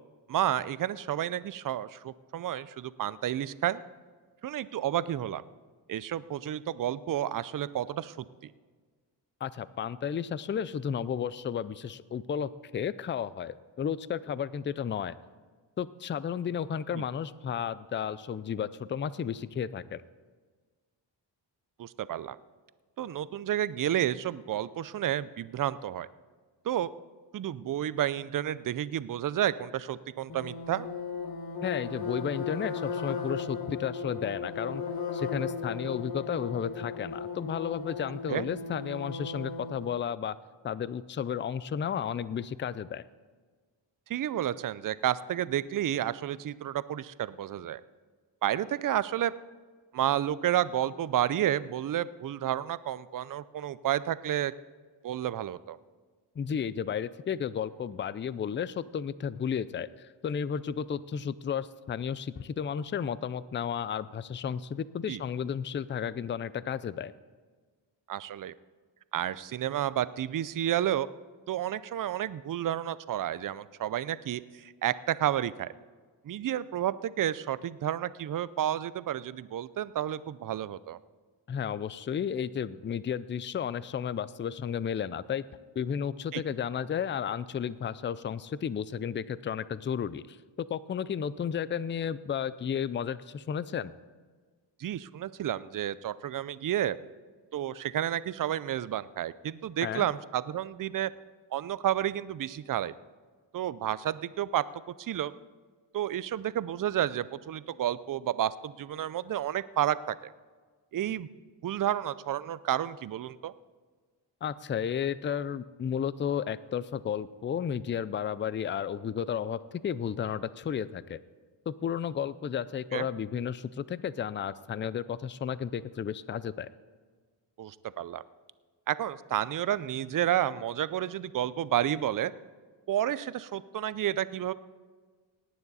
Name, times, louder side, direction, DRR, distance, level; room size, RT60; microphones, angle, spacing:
voice 1, 0.3-3.8 4.4-5.4 5.9-8.5 16.9-17.0 21.8-22.4 23.0-26.1 26.6-26.9 27.3-30.9 38.3-38.5 44.1-47.8 48.4-49.3 49.9-54.5 55.0-55.8 65.1-65.2 68.1-68.5 69.1-71.1 71.5-75.7 76.2-81.0 86.3-86.4 94.8-97.0 97.5-101.1 101.5-102.9 103.5-104.6 105.0-105.3 105.9-110.3 110.9-111.3 111.6-113.5 122.9-123.1 127.6-128.2 128.9-132.3 132.9-134.5, right 11 dB, 45° right, 17 dB, 0.5 m, -31 dB
voice 2, 9.4-15.2 15.8-20.0 31.6-34.8 35.1-40.4 40.6-43.0 56.4-59.9 60.2-67.1 81.5-85.4 85.8-90.4 90.7-93.9 99.8-100.1 114.4-121.2 121.7-126.7, left 8 dB, 30° left, 17 dB, 0.3 m, -33 dB
sound 1, 30.3-39.9, left 5 dB, 50° left, 1.3 m, -36 dB
18.0 x 9.5 x 4.1 m, 1.5 s
cardioid pair, 90°, 46 cm